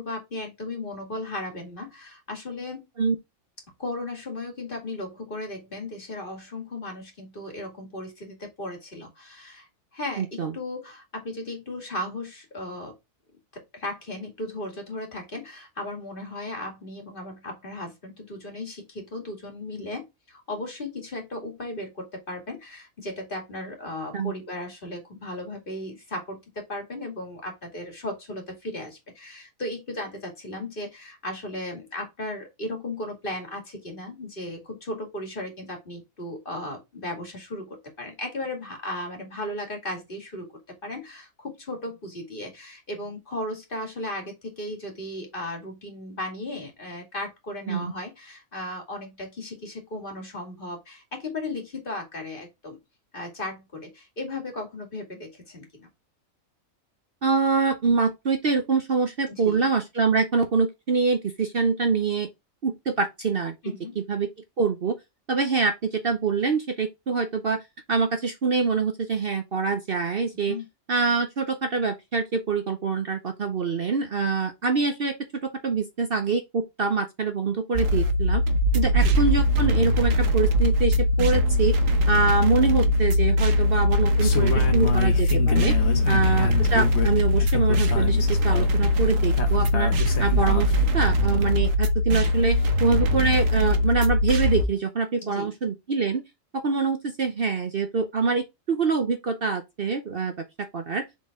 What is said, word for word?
বা আপনি একদমই মনোবল হারাবেন না। আসলে হুম। করোনার সময়ও কিন্তু আপনি লক্ষ্য করে দেখবেন দেশের অসংখ্য মানুষ কিন্তু এরকম পরিস্থিতিতে পড়েছিল। হ্যাঁ, একদম। একটু আপনি যদি একটু সাহস অ ত রাখেন, একটু ধৈর্য ধরে থাকেন, আমার মনে হয় আপনি এবং আমার আপনার হাসব্যান্ড তো দুজনেই শিক্ষিত। দুজন মিলে অবশ্যই কিছু একটা উপায় বের করতে পারবেন। যেটাতে আপনার আ আচ্ছা। পরিবার আসলে খুব ভালোভাবেই সাপোর্ট দিতে পারবেন এবং আপনাদের সচ্ছলতা ফিরে আসবে। তো একটু জানতে চাচ্ছিলাম যে আসলে আপনার এরকম কোনো প্ল্যান আছে কিনা? যে খুব ছোট পরিসরে কিন্তু আপনি একটু আ ব্যবসা শুরু করতে পারেন। একেবারে ভা আ মানে ভালো লাগার কাজ দিয়ে শুরু করতে পারেন। খুব ছোট পুঁজি দিয়ে এবং খরচটা আসলে আগের থেকেই যদি আ রুটিন বানিয়ে অ্যা কাট করে হুম। নেওয়া হয়, আ অনেকটা কিসে, কিসে কমানো সম্ভব। একেবারে লিখিত আকারে একদম আ চার্ট করে। এভাবে কখনো ভেবে দেখেছেন কিনা? আ মাত্রই তো এরকম সমস্যায় জি। পড়লাম। আসলে আমরা এখনো কোনো কিছু নিয়ে ডিসিশনটা নিয়ে উঠতে পারছি না আরকি হুম, যে হুম। কিভাবে কি করব। তবে হ্যাঁ, আপনি যেটা বললেন সেটা একটু হয়তোবা আমার কাছে শুনেই মনে হচ্ছে যে হ্যাঁ, করা যায় যে হুম, আ ছোটখাটো ব্যবসার যে পরিকল্পনাটার কথা বললেন, আ আমি আসলে একটা ছোটখাটো বিজনেস আগেই করতাম, মাঝখানে বন্ধ করে দিয়েছিলাম। কিন্তু এখন যখন এরকম একটা পরিস্থিতিতে এসে পড়েছি, আ মনে হচ্ছে যে হয়তোবা আবার নতুন So করে এটা right শুরু করা my যেতে পারে। fingernails আ and hands সেটা over আমি a অবশ্যই couple আমার of হাসব্যান্ডের times সাথে as একটু well আলোচনা করে at, দেখব। আপনার at the a same thought. পরামর্শটা আ মানে এতদিন আসলে ওভাবে করে আ মানে আমরা ভেবে দেখিনি। যখন আপনি জি। পরামর্শ দিলেন, তখন মনে হচ্ছে যে হ্যাঁ, যেহেতু আমার একটু হলেও অভিজ্ঞতা আছে আ ব্যবসা করার।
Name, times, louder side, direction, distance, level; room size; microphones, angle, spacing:
voice 1, 0.0-2.8 3.8-12.9 13.5-40.5 40.8-52.8 53.1-55.9 59.3-59.7 63.6-64.0 70.5-70.6 78.7-79.2 85.9-86.2 95.2-95.5, left 1 dB, 40° left, 2.6 m, -36 dB
voice 2, 10.2-10.5 24.1-24.3 47.7-47.9 57.2-62.3 62.6-63.5 64.0-64.3 64.6-65.0 65.3-67.6 67.9-70.6 70.9-78.4 78.7-81.7 82.1-85.8 86.1-89.9 90.2-96.2 96.5-100.3 100.6-101.0, right 4 dB, 50° right, 0.9 m, -25 dB
sound 1, 77.7-94.6, left 1 dB, 70° right, 1.3 m, -21 dB
sound 2, 84.2-90.8, left 6 dB, 55° left, 1.3 m, -31 dB
6.9 x 4.4 x 3.6 m
omnidirectional pair, 1.4 m